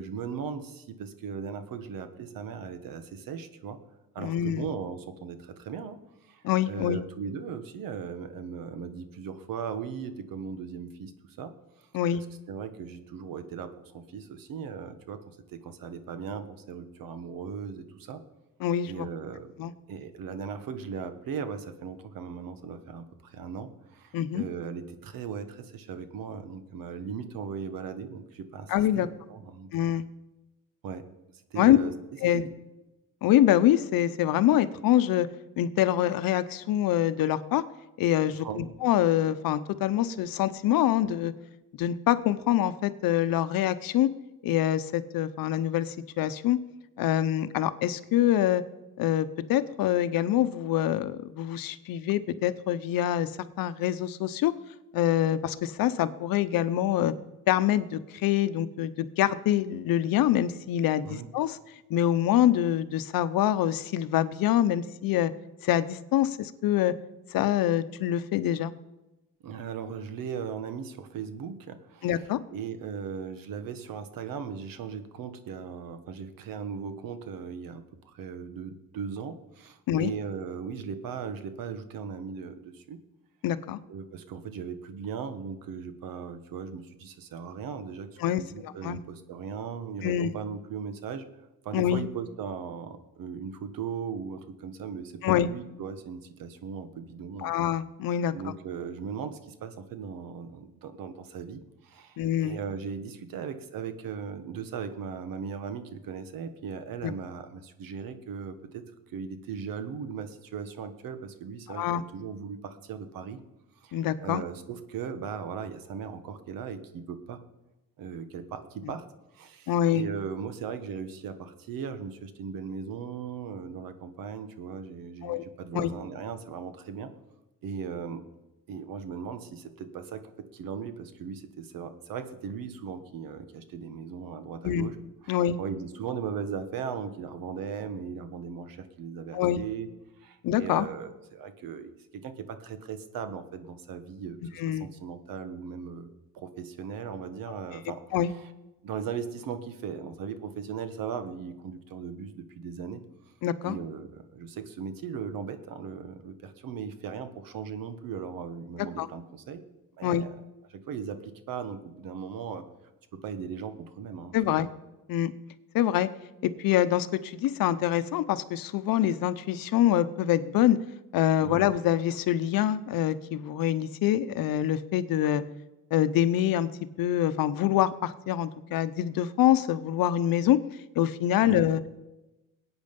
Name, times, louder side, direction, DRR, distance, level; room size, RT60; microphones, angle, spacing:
voice 1, 0.0-3.8 4.1-11.5 11.8-11.9 12.1-15.2 15.5-18.2 18.8-19.5 19.9-30.0 30.8-31.1 31.5-31.9 32.3-32.5 38.4-38.7 61.0-61.3 69.4-83.0 83.9-91.3 91.6-97.5 98.3-108.8 109.1-113.4 113.8-117.4 118.0-119.0 119.3-127.1 127.6-128.2 128.7-135.0 135.2-139.9 140.2-148.0 148.3-148.5 148.8-153.0 153.6-159.6 160.0-160.4 160.7-162.6 163.1-164.6 171.4-171.6 181.4-181.6, right 6 dB, 80° right, 10 dB, 1.3 m, -38 dB
voice 2, 4.2-4.7 6.4-7.0 11.9-12.2 18.6-19.1 19.6-19.7 24.1-24.4 28.7-29.1 29.7-30.0 31.6-31.8 32.2-32.4 33.2-35.3 35.6-37.6 38.0-41.3 41.8-44.1 44.4-46.6 47.0-48.6 49.0-53.3 53.6-54.5 54.9-57.1 57.5-61.6 61.9-65.3 65.6-67.0 67.3-68.7 72.0-72.4 79.9-80.1 83.4-83.8 88.2-89.0 90.0-90.3 91.7-92.1 95.2-95.5 97.4-98.3 102.2-102.6 111.7-112.0 113.9-114.4 119.7-120.0 125.2-125.4 125.7-125.9 134.6-134.9 135.3-135.6 139.3-139.6 140.4-140.9 144.6-144.9 148.1-148.3 153.4-153.8 159.0-159.1 160.0-160.3 164.3-164.7 165.1-165.3 165.7-166.1 166.4-170.8 171.1-175.4 175.9-176.7 177.0-180.6 181.0-181.9, left 12 dB, 85° left, 13 dB, 0.8 m, -25 dB
21.0 x 8.9 x 5.3 m, 1.0 s
cardioid pair, 110°, 34 cm